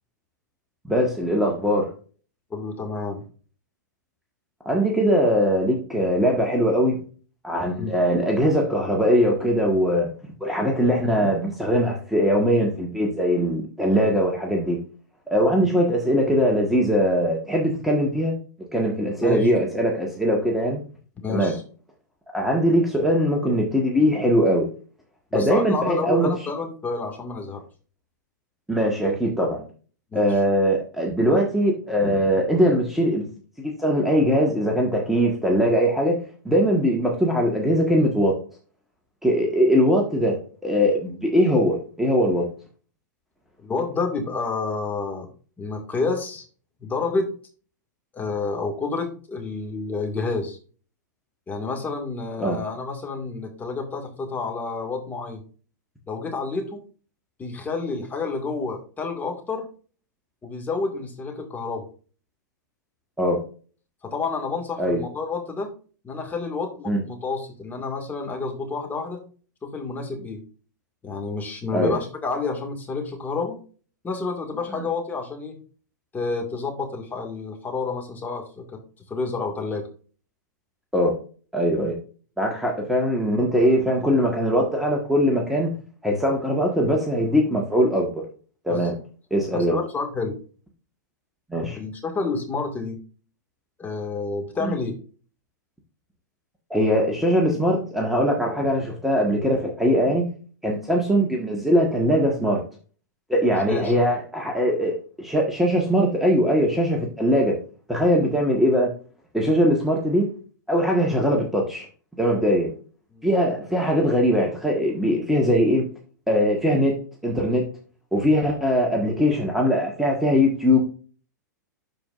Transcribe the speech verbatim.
باسل، ايه الاخبار؟ كله تمام. عندي كده ليك لعبه حلوه قوي عن مم. الاجهزه الكهربائيه وكده و- والحاجات اللي احنا بنستخدمها في يوميا في البيت زي الثلاجه والحاجات دي. أه، وعندي شويه اسئله كده لذيذه. تحب تتكلم فيها نتكلم في الاسئله دي ماشي. واسالك اسئله وكده يعني. تمام. ماشي. عندي ليك سؤال ممكن نبتدي بيه حلو قوي. أه، بس أقعد دايما في نلعبها أي الأول، اول أنا ش... سؤال وأنت سؤال عشان ما نزهقش. ماشي اكيد طبعا. ماشي. آه، دلوقتي آه، انت لما بتشتري بتيجي تستخدم اي جهاز اذا كان تكييف ثلاجه اي حاجه دايما بي- مكتوب على الاجهزه كلمه وات. ك- الوات ده آه، بايه هو ايه هو الوات؟ الوات ده بيبقى مقياس درجة آه، أو قدرة الجهاز. يعني مثلا اه. آه، أنا مثلا التلاجة بتاعتي حطيتها على وات معين، لو جيت عليته بيخلي الحاجة اللي جوه تلج أكتر، وبيزود من استهلاك الكهرباء. اه. فطبعا انا بنصح في ايوه. الموضوع الوات ده ان انا اخلي الوات مت- مم. متوسط، ان انا مثلا اجي اظبط واحده واحده، شوف المناسب ايه. يعني مش ما ايوه. بيبقاش حاجه عاليه عشان ما تستهلكش كهرباء، في نفس الوقت ما تبقاش حاجه مم. واطيه عشان ايه، ت- تظبط الح- الحراره مثلا، سواء في كانت فريزر او ثلاجه. اه. ايوه ايوه. معاك حق فعلا ان انت ايه فعلا كل ما كان الوات اعلى كل ما كان هيستخدم كهرباء اكتر بس هيديك مفعول اكبر. تمام. بالظبط. اسال يلا. هسألك سؤال حلو. ماشي. الشاشه السمارت دي آه بتعمل ايه؟ هي الشاشه السمارت انا هقول لك على حاجه انا شفتها قبل كده في الحقيقه يعني. كانت سامسونج منزله ثلاجه سمارت. يعني شاشه. هي ح- ش- شاشه سمارت. ايوه ايوه شاشه في الثلاجه. تخيل بتعمل ايه بقى. الشاشه السمارت دي اول حاجه هي شغاله بالتاتش ده مبدئيا. فيها فيها حاجات غريبه يعني تخيل بي- فيها زي ايه. آه، فيها نت انترنت. وفيها ابلكيشن عامله فيها فيها يوتيوب.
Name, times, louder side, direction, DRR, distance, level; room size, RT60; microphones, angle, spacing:
voice 1, 0.9-1.9 4.6-7.0 7.4-10.1 10.4-14.8 15.3-18.3 18.7-20.8 21.3-21.5 22.3-24.7 25.3-26.3 28.7-29.6 30.1-33.3 33.6-38.3 39.2-42.5 52.4-52.6 63.2-63.4 64.8-65.0 66.8-67.0 71.7-71.9 74.7-74.9 80.9-81.2 81.5-82.0 82.4-85.7 86.0-88.2 88.6-88.9 89.3-89.8 91.5-91.8 94.6-94.7 96.7-100.3 100.6-102.6 103.3-107.6 107.9-108.9 109.3-110.3 110.7-111.9 112.1-112.7 113.2-115.9 116.3-117.0 117.2-117.6 118.1-120.8, equal, ahead, -1 dB, 1.5 m, -21 dB
voice 2, 2.5-3.2 7.8-7.9 19.2-19.5 21.2-21.6 25.3-27.6 30.1-30.4 43.6-45.3 45.6-46.5 46.8-47.3 48.1-50.6 51.5-55.4 56.1-56.8 57.4-59.7 60.4-61.9 64.0-65.7 66.0-69.2 69.6-70.4 71.0-73.6 74.0-75.6 76.1-78.8 79.1-79.9 88.7-88.9 89.5-90.4 91.8-93.0 93.8-94.9 103.7-104.0 113.1-113.3, left 4 dB, 15° left, 2 dB, 2.0 m, -29 dB
11.5 x 4.6 x 2.5 m, 0.39 s
hypercardioid pair, 110°, 10 cm